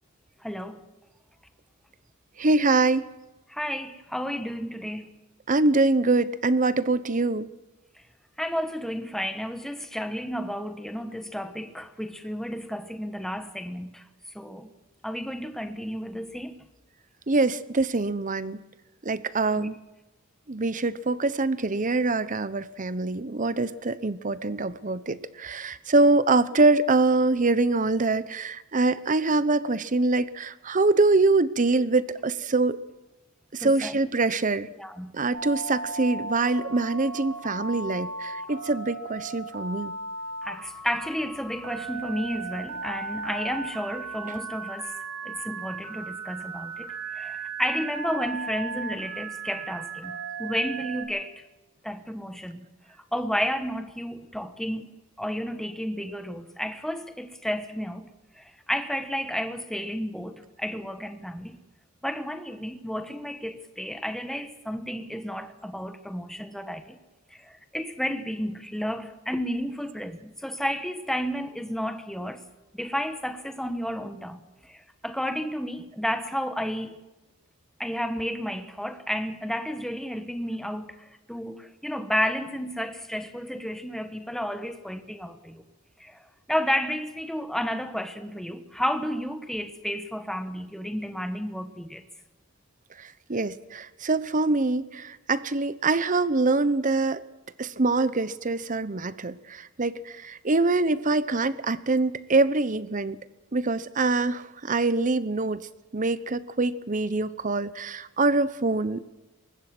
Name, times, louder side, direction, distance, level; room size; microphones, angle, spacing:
voice 1, 0.4-0.8 3.5-5.1 8.4-14.0 14.3-14.7 15.0-16.6 19.6-19.7 33.6-34.0 34.8-35.1 40.4-44.9 45.2-51.4 51.8-52.7 53.1-58.1 58.3-61.6 62.0-67.0 67.3-72.4 72.7-77.0 77.8-85.6 86.0-92.0, equal, ahead, 1.1 m, -32 dB
voice 2, 2.4-3.1 5.5-7.5 17.3-18.6 19.0-19.8 20.5-32.8 33.5-34.7 35.1-39.9 93.0-97.2 97.6-103.2 103.5-105.7 105.9-109.1, right 3 dB, 40° right, 0.9 m, -24 dB
Telephone, 35.3-51.0, right 4 dB, 85° right, 7.8 m, -36 dB
23.5 x 20.0 x 6.1 m
head